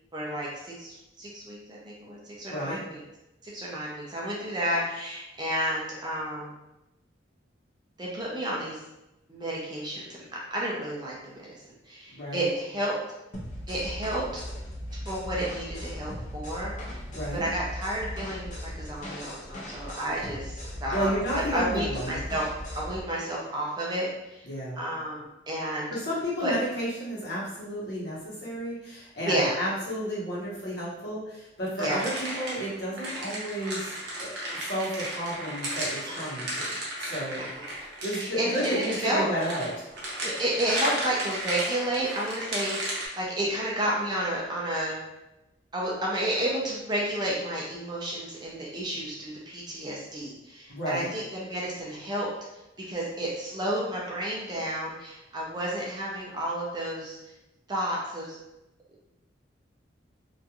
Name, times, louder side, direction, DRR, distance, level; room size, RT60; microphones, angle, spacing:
voice 1, 0.1-3.0 3.4-6.5 8.0-8.8 9.3-11.5 11.9-12.9 13.7-14.4 15.1-17.0 17.3-22.5 22.7-24.4 24.8-26.0 26.4-26.5 29.2-29.5 31.8-32.0 36.0-36.4 37.4-37.7 38.1-39.3 40.2-45.0 45.7-52.3 52.9-57.2 57.7-58.4, right 1 dB, 20° right, -4 dB, 0.5 m, -31 dB
voice 2, 2.5-2.8 12.1-12.5 17.1-17.5 20.9-22.2 24.5-24.8 25.9-36.7 37.0-37.5 38.0-39.9 50.7-51.1, equal, 60° left, -7 dB, 1.1 m, -32 dB
sound 1, 13.3-23.0, equal, 40° left, 0.6 m, -38 dB
sound 2, 31.8-43.1, right 1 dB, 60° right, 0.8 m, -34 dB
2.9 x 2.5 x 2.4 m, 0.92 s
head